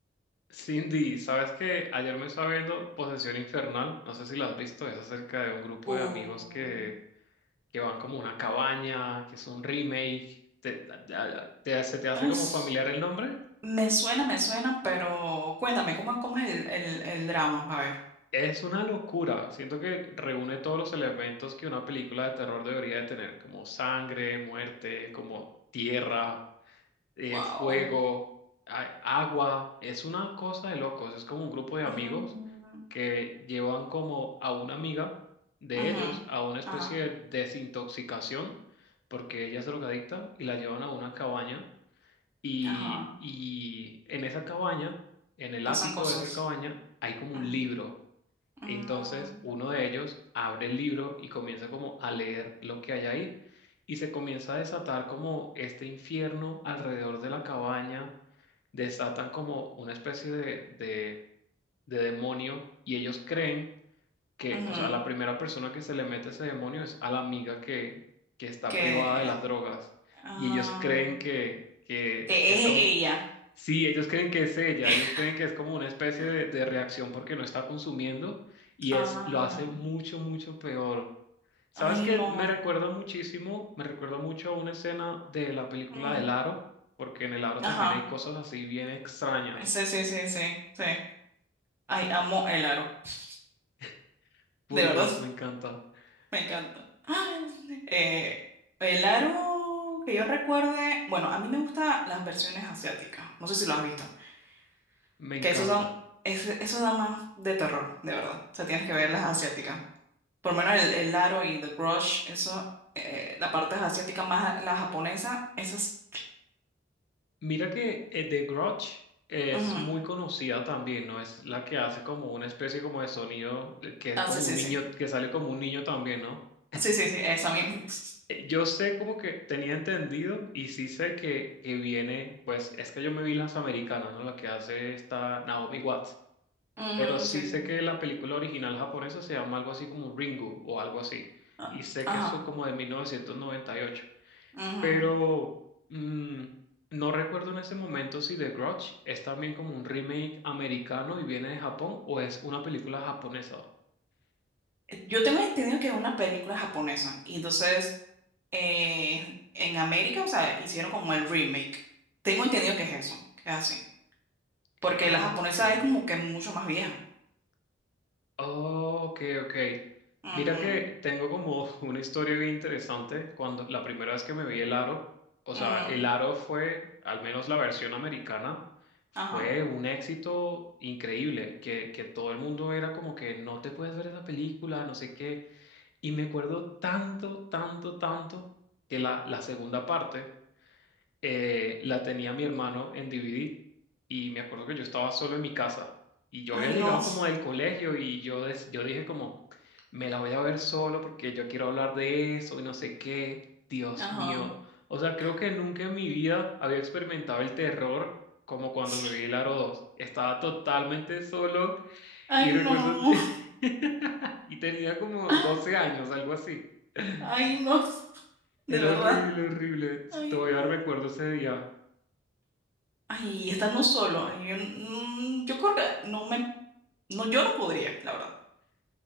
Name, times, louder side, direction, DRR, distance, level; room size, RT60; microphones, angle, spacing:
voice 1, 0.5-7.0 7.7-10.4 10.6-13.4 18.3-25.4 25.7-26.4 26.7-26.8 27.2-28.2 28.7-32.3 32.9-35.1 35.6-38.5 39.1-41.6 42.4-45.0 45.4-46.7 47.0-47.9 48.6-53.3 53.9-58.1 58.7-61.2 61.9-62.6 62.9-63.7 64.4-68.0 68.4-69.9 70.3-71.6 71.9-72.9 73.6-81.1 81.8-86.6 87.0-89.7 93.8-93.9 94.7-96.1 105.2-105.7 117.4-119.0 119.3-126.4 127.4-127.6 128.3-136.1 137.0-141.2 141.7-144.5 144.8-145.5 145.9-146.5 146.9-153.7 165.0-165.7 168.4-169.8 170.3-175.0 175.5-178.6 179.3-188.4 188.9-190.3 191.2-193.5 194.1-195.9 196.3-199.3 199.9-203.4 203.7-204.5 204.9-208.1 208.5-209.7 210.0-213.2 213.6-214.1 214.5-216.6 217.0-217.3 218.7-221.6, left 4 dB, 60° left, 5 dB, 0.3 m, -33 dB
voice 2, 5.9-6.8 12.1-12.7 13.6-18.0 27.3-27.8 31.9-32.8 35.7-36.2 36.7-36.9 42.6-43.1 45.7-46.4 47.3-47.5 48.6-49.4 64.5-64.9 68.7-69.3 70.2-71.1 72.3-73.2 74.8-75.2 76.2-76.3 78.9-79.7 81.8-82.7 85.9-86.2 87.6-88.0 89.6-91.0 91.9-93.4 94.7-95.1 96.3-96.7 97.1-98.3 98.8-104.3 105.4-105.8 106.2-109.8 110.4-112.6 113.0-116.2 119.5-119.9 124.2-124.8 126.7-128.1 136.8-137.6 141.6-141.7 142.1-142.4 144.5-145.0 155.1-157.9 158.5-161.6 162.2-163.2 163.5-163.8 164.8-167.0 170.2-170.8 175.5-176.0 179.1-179.5 196.5-197.2 204.0-204.4 208.9-209.1 212.3-213.3 215.3-215.6 217.2-218.0 218.7-219.2 220.1-220.8 223.1-226.4 227.1-228.3, right 1 dB, 15° right, -1 dB, 0.5 m, -30 dB
2.7 x 2.2 x 3.3 m, 0.72 s
head